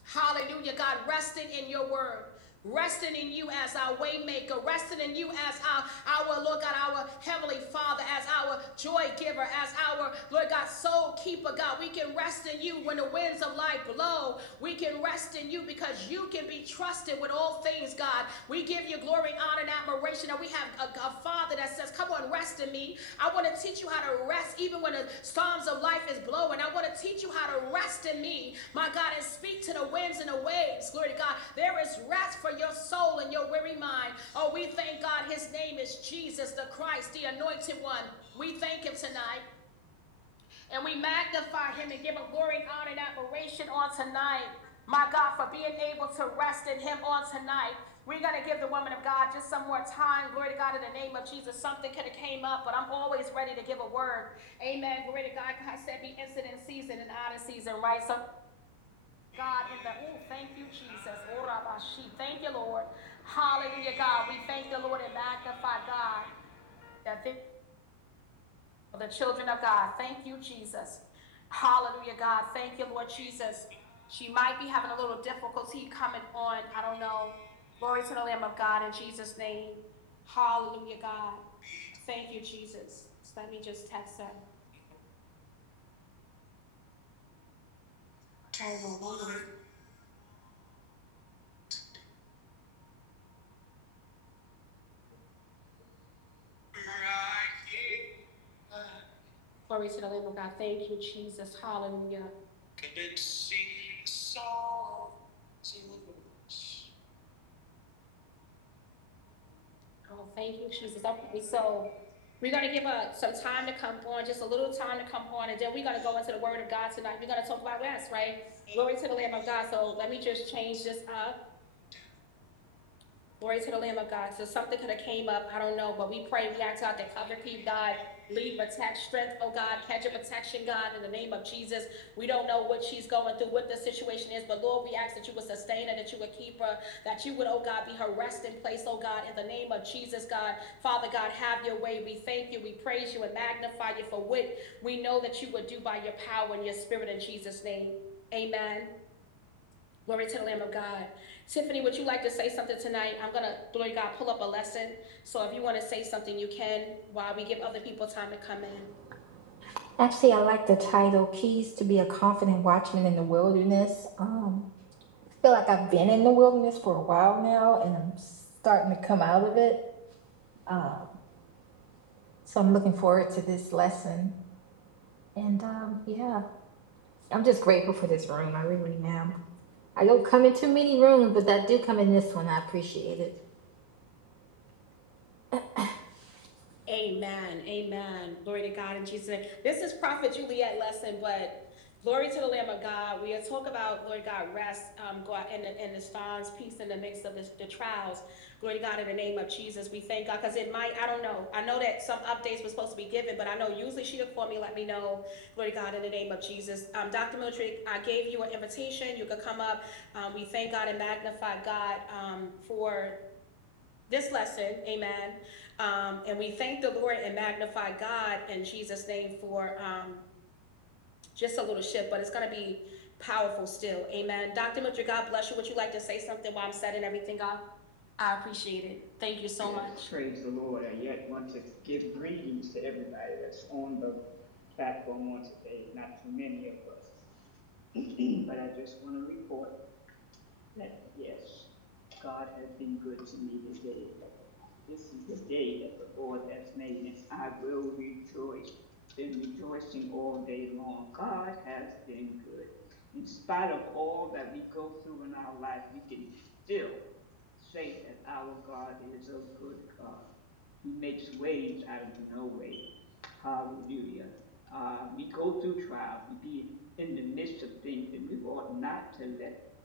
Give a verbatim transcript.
Hallelujah, God, resting in your word. Resting in you as our way maker, resting in you as our, our, Lord God, our heavenly Father, as our joy giver, as our, Lord God, soul keeper, God. We can rest in you when the winds of life blow. We can rest in you because you can be trusted with all things, God. We give you glory, honor, and admiration that we have a, a Father that says, come on, rest in me. I want to teach you how to rest even when the storms of life is blowing. I want to teach you how to rest in me, my God, and speak to the winds and the waves. Glory to God. There is rest for your soul and your weary mind. Oh, we thank God. His name is Jesus the Christ, the anointed one. We thank him tonight. And we magnify him and give him glory and honor and admiration on tonight. My God, for being able to rest in him on tonight. We're going to give the woman of God just some more time. Glory to God in the name of Jesus. Something could have came up, but I'm always ready to give a word. Amen. Glory to God. God said be instant in season and out of season, right? So God, in the, oh, thank you, Jesus. Oh, Rabashi. Thank you, Lord. Hallelujah, God. We thank the Lord and magnify God. That the, the children of God. Thank you, Jesus. Hallelujah, God. Thank you, Lord Jesus. She might be having a little difficulty coming on. I don't know. Glory to the Lamb of God in Jesus' name. Hallelujah, God. Thank you, Jesus. So let me just text her. Glory to the Lamb of God. Thank you, Jesus. Hallelujah. Oh, thank you, Jesus. Okay, so we're going to give uh, some time to come on, just a little time to come on, and then we're going to go into the Word of God tonight. We're going to talk about rest, right? Glory to the Lamb of God. So let me just change this up. Glory to the Lamb of God. So something could have came up. I don't know, but we pray. We ask God to cover, keep God, lead, protect, strength, oh God, catch your protection, God, in the name of Jesus. We don't know what she's going through, what the situation is, but Lord, we ask that you would sustain her, that you would keep her, that you would, oh God, be her resting place, oh God, in the name of Jesus, God. Father God, have your way. We thank you, we praise you, and magnify you for what we know that you would do by your power and your spirit in Jesus' name. Amen. Glory to the Lamb of God. Tiffany, would you like to say something tonight? I'm going to, glory to God, pull up a lesson. So if you want to say something, you can, while we give other people time to come in. Actually, I like the title, Keys to be a Confident Watchman in the Wilderness. Um, I feel like I've been in the wilderness for a while now, and I'm starting to come out of it. Um, so I'm looking forward to this lesson. And um, yeah, I'm just grateful for this room. I really am. I don't come in too many rooms, but I do come in this one. I appreciate it. Amen. Amen. Glory to God in Jesus' name. This is Prophet Juliet lesson, but glory to the Lamb of God. We are talking about, Lord God, rest, um, go out in the, in the storms, peace in the midst of the, the trials. Glory to God in the name of Jesus. We thank God, because it might, I don't know. I know that some updates were supposed to be given, but I know usually she'll call me, let me know. Glory to God in the name of Jesus. Um, Doctor Mildred, I gave you an invitation. You could come up. Um, we thank God and magnify God um, for this lesson. Amen. Um, and we thank the Lord and magnify God in Jesus' name for um, just a little shift, but it's going to be powerful still. Amen. Doctor Mildred, God bless you. Would you like to say something while I'm setting everything up? I appreciate it. Thank you so much. Praise the Lord. I yet want to give greetings to everybody that's on the platform on today. Not too many of us. But I just want to report that, yes, God has been good to me today. This is the day that the Lord has made, and I will rejoice. Been rejoicing all day long. God has been good. In spite of all that we go through in our life, we can still say that our God is a good God. He makes ways out of no way. Hallelujah. Uh, we go through trials. We be in the midst of things, and we ought not to let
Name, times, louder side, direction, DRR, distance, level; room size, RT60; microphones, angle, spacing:
voice 1, 0.0-39.4 40.5-44.5 44.9-47.8 48.1-58.2 59.3-67.4 68.9-70.9 71.2-79.8 80.3-83.0 83.4-84.4 88.5-89.5 91.7-91.8 96.7-98.2 98.7-99.1 99.7-102.3 102.8-105.1 105.6-106.1 106.5-106.9 110.1-112.0 112.4-118.4 118.7-121.4 121.9-122.1 123.4-148.0 148.3-148.9 150.1-158.9 186.9-191.5 191.8-213.2 214.1-220.2 221.4-227.6 228.2-230.1, left 6 dB, 70° left, 7 dB, 3.1 m, -34 dB
voice 2, 159.6-164.6 165.4-168.3 168.6-169.8 170.7-171.1 172.5-174.3 175.4-176.5 177.3-179.4 180.0-183.3 185.5-186.5, right 9 dB, 80° right, 6 dB, 1.8 m, -25 dB
voice 3, 229.6-237.4 237.9-239.7 240.3-240.4 240.7-241.7 242.1-248.7 249.2-257.0 257.6-260.3 260.8-262.9 263.3-264.3 264.7-266.7 267.0-269.5, left 2 dB, 45° left, 2 dB, 2.6 m, -39 dB
13.0 x 8.0 x 9.6 m, 0.82 s
omnidirectional pair, 4.6 m